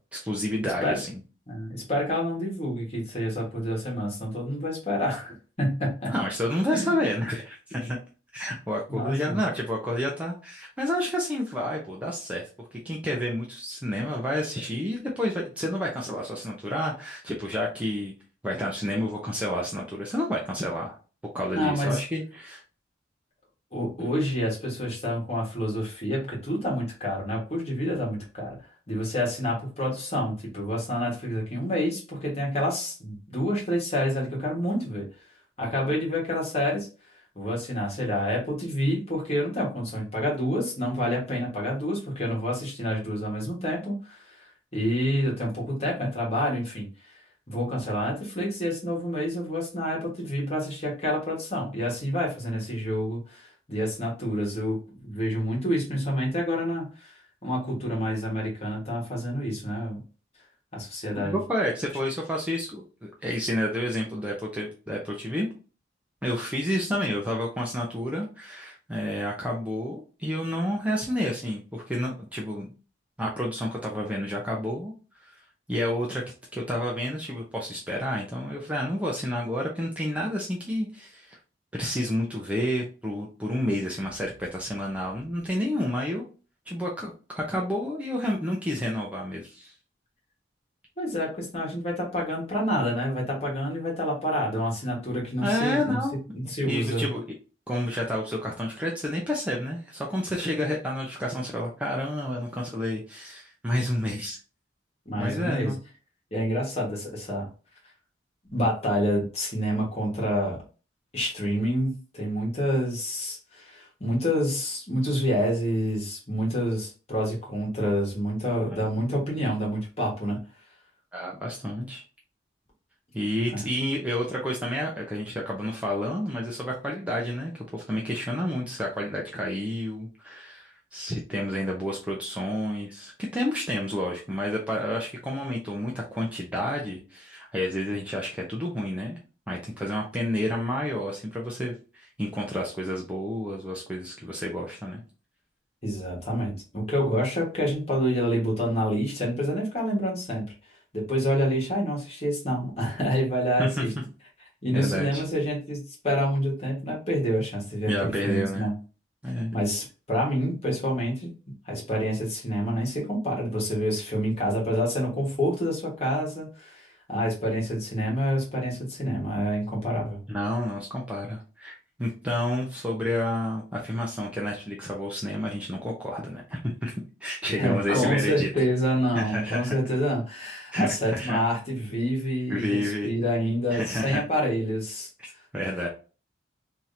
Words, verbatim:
Exclusividade, Espero, assim. é, espero que ela não divulgue que seja só por duas semanas, senão todo mundo vai esperar. Ah, mas todo mundo vai saber, né? O acordo já. Massa. Não, tipo, o acordo já tá. Mas eu acho que assim, vai, pô, dá certo. Porque quem quer ver muito cinema vai assistir e depois vai- você não vai cancelar sua assinatura. Ah, tipo, já que vai estar no cinema, eu vou cancelar a assinatura. Você não vai cancelar por causa Ah, disso. Eu acho mas que. ho- hoje as pessoas estão com a filosofia, porque tudo está muito caro, né? O custo de vida está muito caro. De você assinar por produção. Tipo, eu vou assinar a Netflix aqui em um mês, porque tem aquelas duas, três séries ali que eu quero muito ver. Acabei de ver aquelas séries, vou assinar, sei lá, a Apple T V, porque eu não tenho condição de pagar duas, não vale a pena pagar duas, porque eu não vou assistir as duas ao mesmo tempo. E eu tenho pouco tempo, né? Trabalho, enfim. Vou cancelar a Netflix e esse novo mês eu vou assinar a Apple T V para assistir aquela produção. E assim vai, fazendo esse jogo de assinaturas. Eu vejo muito isso, principalmente agora na uma cultura mais americana tá fazendo isso, né? A sociedade. Opa, é, que você falou isso, eu faço isso. É isso, ainda deu o exemplo da Apple, T- da Apple T V. Eu fiz isso também. Eu tava com assinatura, é, acabou e eu não reassinei, assim, porque não, tipo, a produção que eu tava vendo já acabou. E a outra que, que eu tava vendo, tipo, eu posso esperar. Então eu falei, ah, não vou assinar agora, porque não tem nada assim que preciso muito ver por, por um mês, assim, uma série que vai estar semanal. Não, não tem nenhuma. Aí eu, tipo, aca- acabou e eu re- não quis renovar mesmo. Pois é, porque senão a gente vai estar pagando para nada, né? Vai estar pagando e vai estar lá parado. É uma assinatura que não se, É, não se, não. não se E, usa. tipo, e como já tá o seu cartão de crédito, você nem percebe, né? Só quando você chega a re- a notificação, você fala, caramba, eu não cancelei mais um mês. Mais Mas um é, mês. não. E é engraçado essa, essa batalha de cinema contra streaming. Tem muitas, muitas, muitos vieses, muitas prós e contras, muita, dá muita opinião, dá muito papo, né? Ah, bastante. E, É. e outra coisa também é que a gente acaba não falando, mas é sobre a qualidade, né? Que o povo também questiona muito se a qualidade caiu, se temos ainda boas produções. Que temos, temos, lógico, mas é pa- eu acho que como aumentou muito a quantidade, aí às vezes a gente acha que é tudo ruim, né? Aí tem que fazer uma peneira maior, assim, pra você encontrar as coisas boas ou as coisas que você gosta, né? Exatamente. O que eu gosto é porque a gente pode ir ali botando na lista, não precisa nem ficar lembrando sempre. Depois olha a lista, ai, não assisti esse não. Aí vai lá e assiste. E no cinema, Verdade. se a gente esperar muito tempo, né, perdeu a chance de ver Já aquele filme no perdeu, né? cinema. É. Mas, pra mim, pessoalmente, a experiência de cinema nem se compara de você ver esse filme em casa, apesar de ser no conforto da sua casa, a experiência de cinema é a experiência de cinema, é incomparável. Não, não se compara. Então, sobre a afirmação que a Netflix salvou o cinema, a gente não concorda, né? Chegamos a esse Com veredito. certeza não, com certeza não. A sétima arte vive e Vive. respira ainda sem aparelhos. Verdade.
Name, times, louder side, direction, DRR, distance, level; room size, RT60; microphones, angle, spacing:
voice 1, 0.1-1.1 6.1-8.0 8.3-18.1 18.4-21.0 21.2-22.6 24.0-24.1 61.2-65.5 66.2-72.7 73.2-74.9 75.2-75.3 75.7-76.2 76.5-81.4 81.7-86.3 86.7-89.7 95.4-96.2 96.7-97.2 97.7-104.4 105.2-105.8 119.0-119.1 121.1-122.0 123.1-139.2 139.5-145.0 153.6-153.8 154.7-155.2 157.9-158.7 159.2-159.5 170.3-176.9 177.2-178.5 179.1-179.8 180.7-181.4 182.5-183.1 183.7-184.2 185.2-185.9, left 1 dB, 10° right, -2 dB, 0.6 m, -30 dB
voice 2, 1.5-6.1 6.7-6.9 8.9-9.4 21.5-22.0 23.7-28.6 28.9-35.0 35.6-36.9 37.3-44.4 44.7-46.9 47.5-60.0 60.7-61.4 91.0-96.0 96.3-97.1 105.0-105.7 106.3-107.5 108.5-110.6 111.1-120.4 123.5-123.6 145.8-150.4 150.9-153.9 154.6-158.7 159.5-161.3 161.6-170.2 177.5-185.1, equal, 35° left, -2 dB, 1.4 m, -28 dB
3.6 x 2.9 x 2.6 m, 0.34 s
head